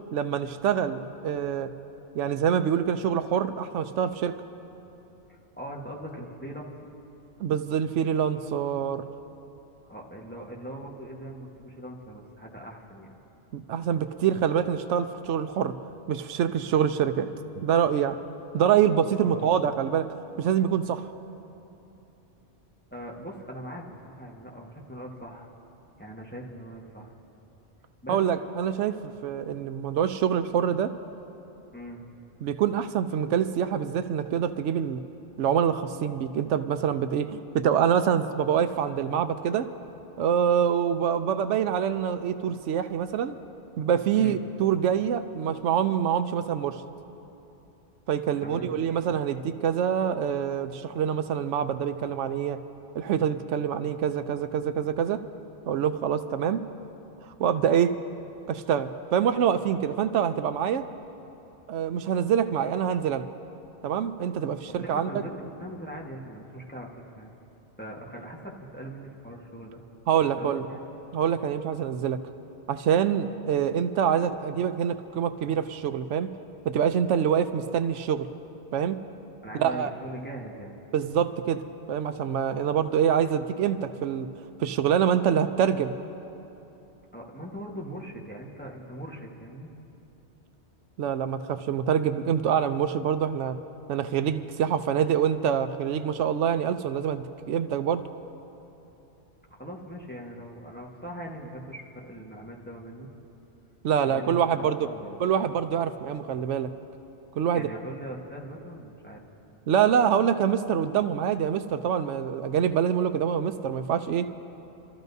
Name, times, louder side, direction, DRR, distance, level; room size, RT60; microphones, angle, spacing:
voice 1, 0.1-1.7 2.1-4.4 7.4-9.0 13.5-15.7 16.1-17.3 17.6-18.2 18.5-20.1 20.4-21.1 28.1-30.9 32.4-35.0 35.4-39.7 40.2-43.3 43.8-46.8 48.1-52.6 52.9-55.2 55.7-56.6 57.4-57.9 58.5-60.8 61.7-63.3 63.8-65.1 70.1-70.6 71.1-72.2 72.7-76.3 76.6-78.3 78.7-79.0 79.5-79.9 80.9-81.6 81.9-84.3 84.6-85.9 91.0-93.6 93.9-98.0 103.8-104.9 105.2-106.7 107.4-107.7 109.7-114.3, right 8 dB, 90° right, 10 dB, 0.9 m, -25 dB
voice 2, 5.3-6.7 9.8-13.1 19.2-19.5 22.9-25.5 26.0-27.1 28.0-28.2 31.7-32.0 44.2-44.4 48.4-49.0 64.7-67.3 67.8-69.8 70.4-70.9 79.4-80.7 87.1-89.7 99.5-103.1 104.0-105.2 107.5-109.2, equal, 10° left, -2 dB, 1.3 m, -41 dB
28.0 x 13.5 x 2.7 m, 3.0 s
omnidirectional pair, 1.2 m